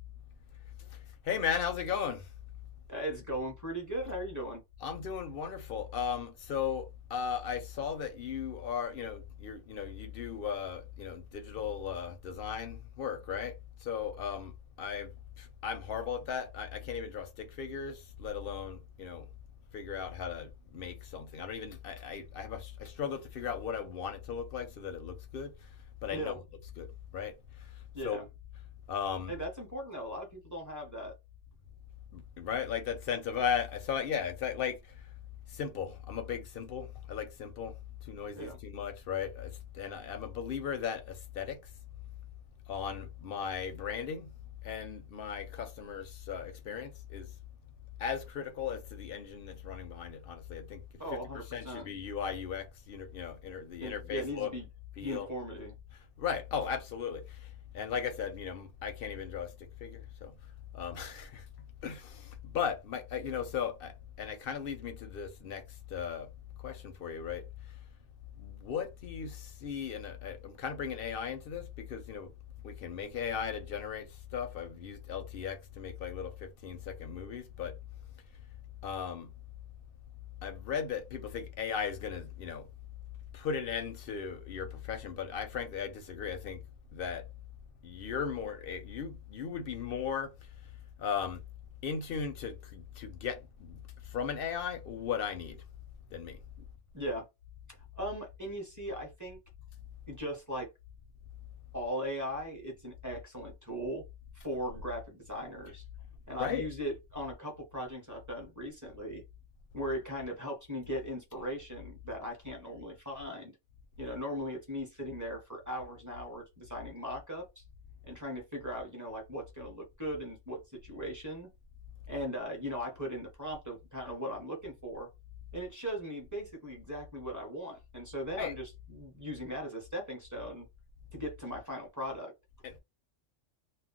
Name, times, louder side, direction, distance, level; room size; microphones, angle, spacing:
voice 1, 1.3-2.2 4.8-13.6 13.8-14.5 14.8-15.1 15.4-19.2 19.7-25.5 26.0-26.4 26.8-26.9 27.1-27.3 28.0-28.2 28.9-29.3 32.1-34.8 35.5-37.7 38.1-41.6 42.7-44.3 44.6-47.3 48.0-50.8 51.1-51.2 51.5-54.5 55.0-55.3 56.2-57.2 57.7-59.5 59.8-60.3 60.7-61.4 61.8-65.6 65.9-66.3 66.6-67.4 68.4-72.3 72.6-74.1 74.3-77.7 78.8-79.3 80.4-82.6 83.3-86.6 86.9-87.2 87.8-90.3 91.0-91.4 91.8-93.8 94.1-95.6 96.1-96.4 106.4-106.6 128.4-128.5 132.6-132.8, left 7 dB, 60° left, 0.6 m, -37 dB
voice 2, 2.9-4.6 26.1-26.4 27.9-28.2 29.3-31.1 38.3-38.6 51.0-51.9 53.8-54.7 55.0-55.7 96.9-97.3 98.0-99.4 100.1-100.7 101.7-104.0 104.4-105.8 106.3-109.2 109.7-113.5 114.0-117.4 118.0-121.5 122.1-125.1 125.5-130.7 131.1-132.3, equal, 20° right, 0.7 m, -38 dB
2.3 x 2.1 x 3.7 m
omnidirectional pair, 1.3 m